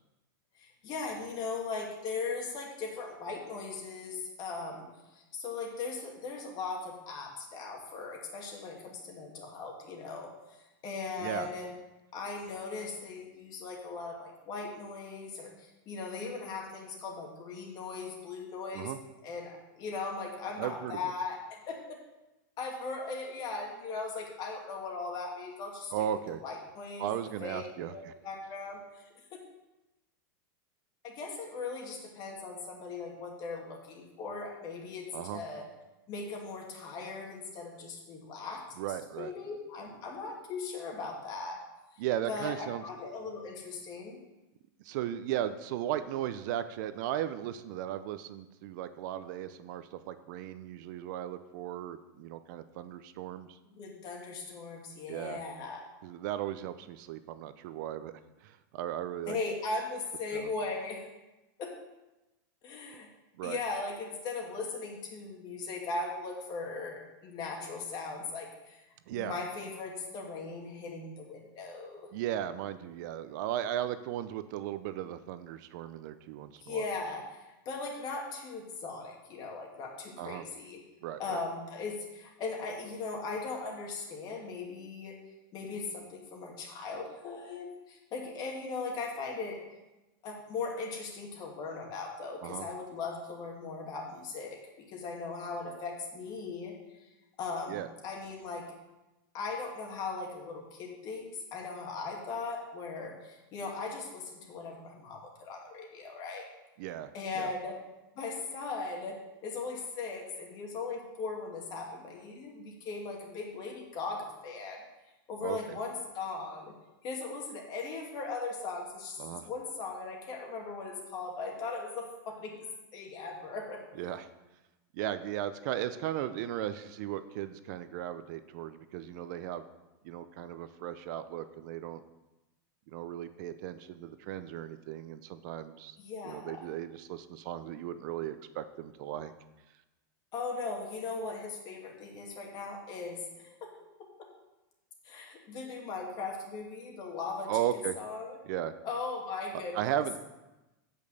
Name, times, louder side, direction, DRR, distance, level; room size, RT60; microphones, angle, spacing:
voice 1, 0.6-4.8 5.1-10.6 10.8-11.7 12.1-18.9 19.2-22.0 22.6-25.9 26.4-27.1 27.4-27.6 27.9-29.0 29.3-29.4 31.0-35.1 35.3-35.7 36.1-38.6 39.2-41.6 41.9-42.0 42.3-44.2 53.7-55.9 59.3-61.1 61.6-61.7 62.6-63.1 63.4-72.1 76.6-80.8 81.2-85.1 85.5-89.6 90.2-94.6 94.9-96.8 97.4-98.6 99.3-101.3 101.5-106.4 107.1-107.8 108.1-109.2 109.4-114.8 115.3-116.7 117.0-123.8 136.0-136.6 140.3-143.7 145.0-147.5 147.9-148.4 148.8-150.2, left 4 dB, 35° left, 0 dB, 2.3 m, -38 dB
voice 2, 11.2-11.5 18.7-19.0 20.6-21.1 25.9-26.4 27.0-28.1 35.1-35.4 38.8-39.3 42.0-42.8 44.8-53.5 55.1-55.4 56.0-58.1 58.4-59.4 60.3-60.5 63.4-63.6 69.1-69.4 72.1-76.9 80.2-80.5 81.0-81.4 92.4-92.7 97.7-97.9 106.8-107.5 115.4-115.8 119.2-119.5 124.0-124.3 124.9-129.6 130.0-132.0 132.9-136.0 136.2-139.3 147.5-148.0 148.5-148.7 149.7-150.2, right 11 dB, 60° right, 12 dB, 0.5 m, -36 dB
8.9 x 5.3 x 6.5 m, 1.0 s
supercardioid pair, 140°, 11 cm